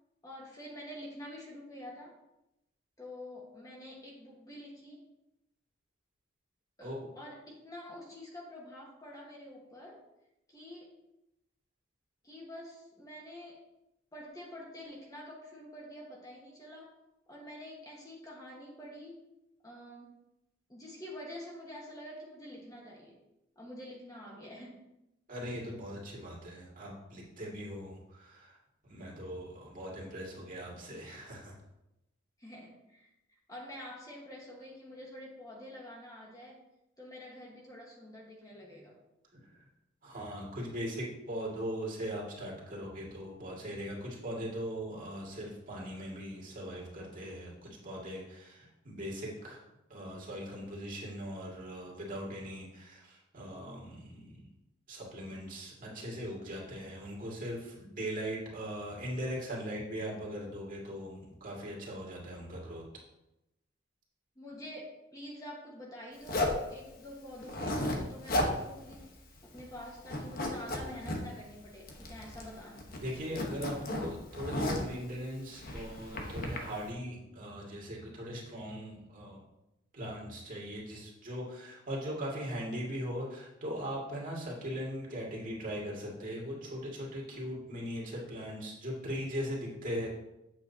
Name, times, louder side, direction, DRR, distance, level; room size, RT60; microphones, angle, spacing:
voice 1, 0.2-2.2 3.0-5.1 6.8-10.0 10.5-10.9 12.2-13.6 14.1-16.9 17.3-19.2 19.6-20.2 20.7-23.2 23.5-24.8 32.4-33.1 33.5-36.6 37.0-39.0 64.3-66.4 66.7-73.1, left 1 dB, 20° left, -3 dB, 1.4 m, -47 dB
voice 2, 6.8-7.1 25.3-28.6 28.8-31.6 39.3-39.6 40.0-49.6 49.9-54.5 54.9-62.9 73.0-79.4 79.9-90.1, equal, 45° right, -4 dB, 2.3 m, -40 dB
Zipper (clothing), 66.3-66.6 67.4-68.0 68.2-68.6 68.9-69.0 69.4-69.8 70.1-71.2 71.9-72.5 72.8-74.9 75.5-76.6, left 1 dB, 50° left, 1.2 m, -33 dB
8.7 x 7.6 x 2.8 m, 0.91 s
head